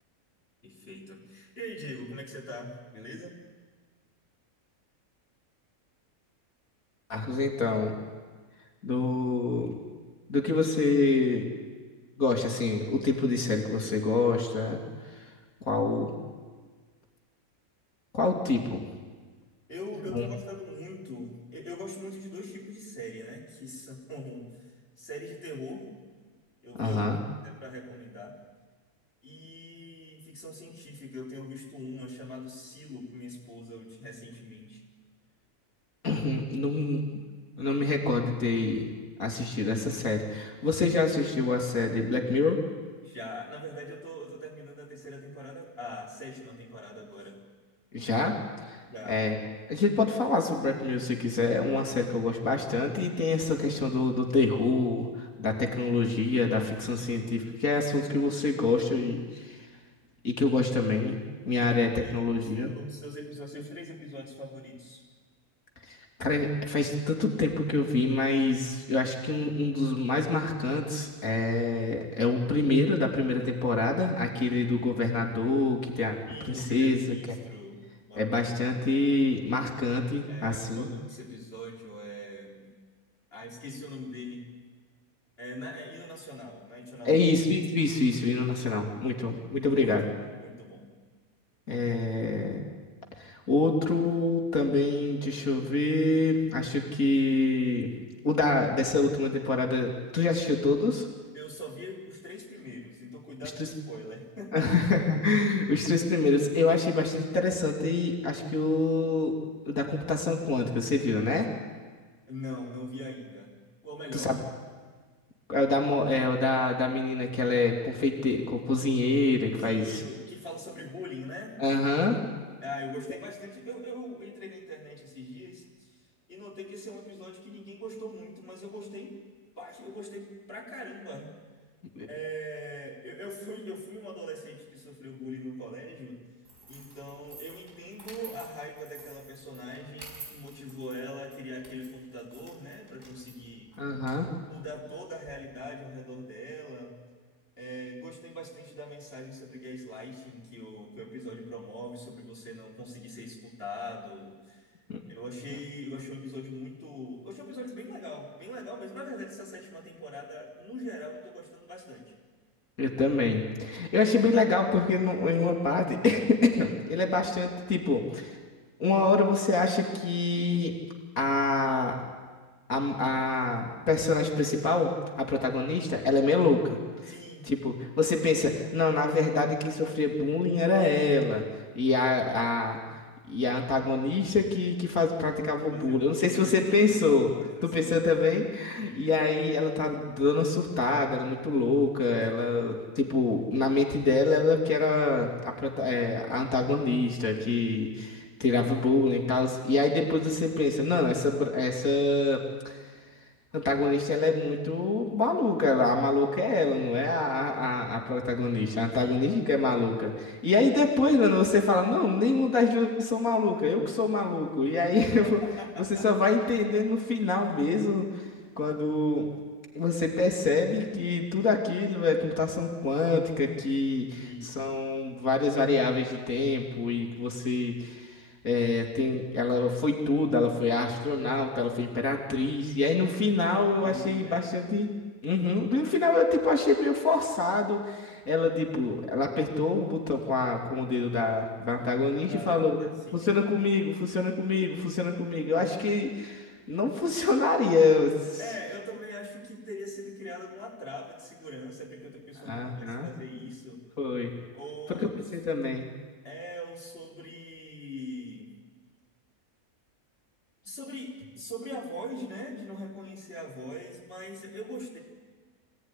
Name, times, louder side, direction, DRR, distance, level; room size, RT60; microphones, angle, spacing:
voice 1, 0.6-3.4 19.7-24.7 25.0-25.9 26.6-27.0 27.4-28.3 29.2-34.8 43.0-47.4 48.9-49.2 61.6-65.0 76.3-78.4 80.3-82.7 83.3-84.4 85.4-87.3 89.6-90.9 101.3-104.7 111.1-111.3 112.3-114.3 119.6-121.6 122.6-126.0 126.3-129.2 129.6-131.3 132.1-136.2 136.7-143.7 144.5-147.0 147.6-154.8 155.1-162.1 177.0-177.5 185.6-187.9 188.8-189.0 209.0-209.2 215.2-216.1 224.2-224.6 233.4-234.4 242.3-242.5 242.8-243.5 248.4-253.8 254.5-255.2 256.2-258.5 260.6-265.0, left 1 dB, 40° left, -1 dB, 4.2 m, -42 dB
voice 2, 7.1-8.0 8.8-9.8 10.3-11.5 12.2-14.8 15.1-15.2 15.7-16.1 18.1-18.8 20.1-20.2 26.8-27.2 36.0-37.1 37.6-38.9 39.2-42.6 47.9-48.4 48.6-49.4 49.7-59.6 60.2-61.2 61.4-62.8 65.9-76.2 76.5-77.0 78.2-80.9 87.1-90.0 91.7-92.7 93.2-97.9 98.2-101.1 103.6-103.7 104.5-109.4 109.7-111.5 114.1-114.4 115.5-120.0 121.6-122.2 132.0-132.1 143.8-144.3 154.9-155.0 162.8-168.4 168.8-170.8 171.2-172.0 172.7-174.9 175.2-177.1 177.4-181.4 181.7-182.8 183.3-187.3 187.6-202.9 203.5-215.4 215.8-218.3 218.6-219.3 219.7-224.2 224.6-234.9 235.2-242.8 243.1-248.4 252.5-253.1 254.0-254.3 254.9-255.9, left 3 dB, 70° left, 2 dB, 3.1 m, -26 dB
sound 1, 136.4-145.3, right 2 dB, 60° right, 5.4 m, -50 dB
26.0 x 17.5 x 9.9 m, 1.5 s
omnidirectional pair, 1.5 m